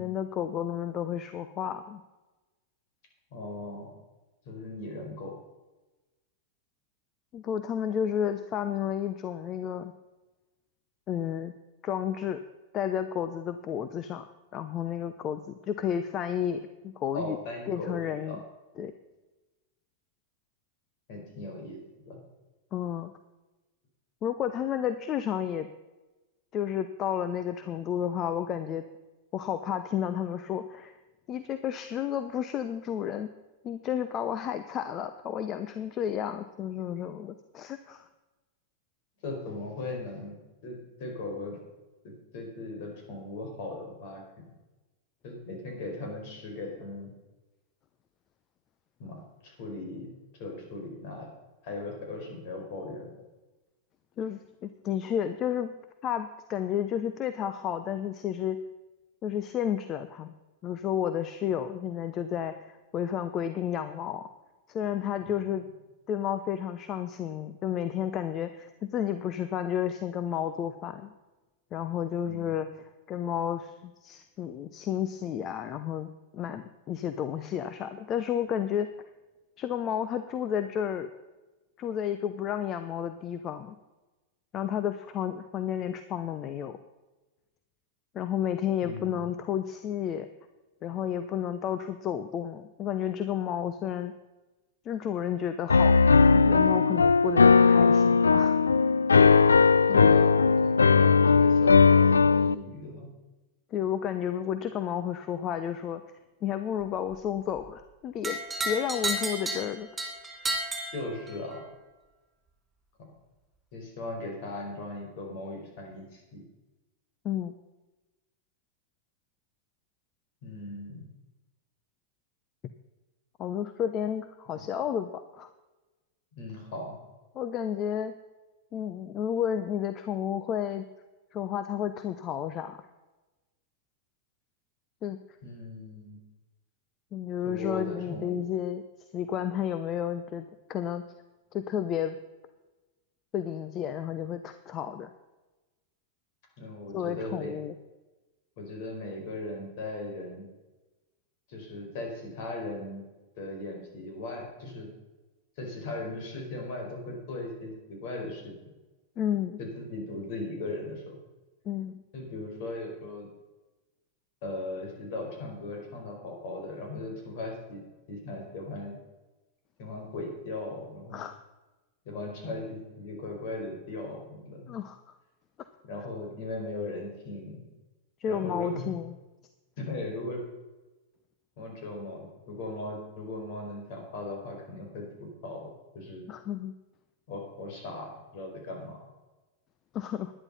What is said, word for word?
人的狗狗们都会说话。哦，这不是拟人狗？不，他们就是发明了一种那个，嗯，装置戴在狗子的脖子上，然后那个狗子就可以翻译狗语哦，变成人语。对，还挺有意思的。嗯，如果他们的智商也就是到了那个程度的话，我感觉我好怕听到他们说：“你这个十恶不赦的主人，你真是把我害惨了，把我养成这样，什么什么什么的。”这怎么会呢？对对狗狗对对自己的宠物好的话，肯就每天给它们吃，给它们什么处理这处理那，还有还有什么要抱怨的？就是的确就是怕感觉就是对它好，但是其实就是限制了它。比如说我的室友现在就在违反规定养猫，虽然他就是对猫非常上心，就每天感觉他自己不吃饭就是先跟猫做饭，然后就是跟猫洗清洗呀、然后买一些东西啊啥的。但是我感觉这个猫它住在这儿，住在一个不让养猫的地方，然后它的床房间连窗都没有，然后每天也不能透气，然后也不能到处走动。我感觉这个猫虽然是主人觉得好，这个猫可能过得有点不开心吧。对，我感觉如果这个猫会说话，就说你还不如把我送走了，别别让我住在这儿了。就是啊，也希望给它安装一个猫语传译器。嗯。嗯。我们说点好笑的吧。嗯，好。我感觉，嗯，如果你的宠物会说话，它会吐槽啥？就嗯，你比如说你的一些习惯，它有没有觉得可能就特别不理解，然后就会吐槽的？作为宠物，我觉得每个人在人，就是在其他人的眼皮外，就是在其他人的视线外，都会做一些奇怪的事情。嗯。就自己独自一个人的时候。嗯。就比如说有时候，呃，洗澡唱歌唱的好好的，然后就突发奇奇想喜欢喜欢鬼叫，然后喜欢唱一些奇奇怪怪的调什么的。然后因为没有人听，只有猫听。对，如果我只有猫，如果猫如果猫能讲话的话，肯定会吐槽，就是我好傻，不知道在干嘛。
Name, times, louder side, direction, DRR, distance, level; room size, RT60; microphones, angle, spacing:
voice 1, 0.0-2.0 7.3-9.9 11.1-11.5 11.8-12.4 12.7-14.3 14.5-17.4 17.7-18.4 18.8-18.9 22.7-23.1 24.2-25.7 26.5-28.8 29.3-31.0 31.3-33.3 33.6-38.1 54.2-55.7 56.0-58.6 59.2-60.3 60.6-64.2 64.7-65.6 66.1-71.1 71.7-78.9 79.6-81.1 81.8-83.8 84.5-86.8 88.1-90.3 90.8-94.1 94.8-96.0 96.3-98.6 99.9-100.2 103.7-106.0 106.4-108.4 108.6-109.9 117.2-117.5 123.4-125.5 127.3-128.1 128.7-130.9 131.3-132.8 135.0-135.2 137.1-138.8 139.1-141.0 141.5-142.2 143.3-145.1 146.9-147.7 159.2-159.6 161.6-162.0 171.1-171.4 174.7-175.2 178.2-179.1 186.3-186.7 189.9-190.3, left 9 dB, 35° left, 10 dB, 0.8 m, -31 dB
voice 2, 3.3-3.9 4.4-5.4 17.1-18.4 21.1-21.8 22.0-22.2 39.2-40.4 40.6-41.6 42.0-44.2 45.2-47.1 49.0-51.3 51.6-53.1 65.2-65.4 72.2-72.5 88.8-89.2 99.9-103.1 110.9-111.7 113.7-116.4 120.4-121.0 124.5-124.7 126.3-127.0 135.4-136.2 137.4-138.5 146.6-147.6 148.6-150.5 151.5-153.0 153.4-154.9 155.6-158.5 159.6-161.2 162.1-163.3 164.4-167.8 168.1-169.0 169.8-171.2 172.0-174.7 175.9-177.6 178.2-178.9 179.8-180.4 181.6-186.2 187.3-189.0, left 2 dB, 55° left, 1 dB, 5.0 m, -38 dB
Piano, 95.7-102.5, left 5 dB, 90° left, 0.4 m, -19 dB
sound 1, 108.2-111.6, right 1 dB, 15° right, 4.4 m, -33 dB
11.0 x 11.0 x 5.5 m, 1.1 s
hypercardioid pair, 100°, 0 cm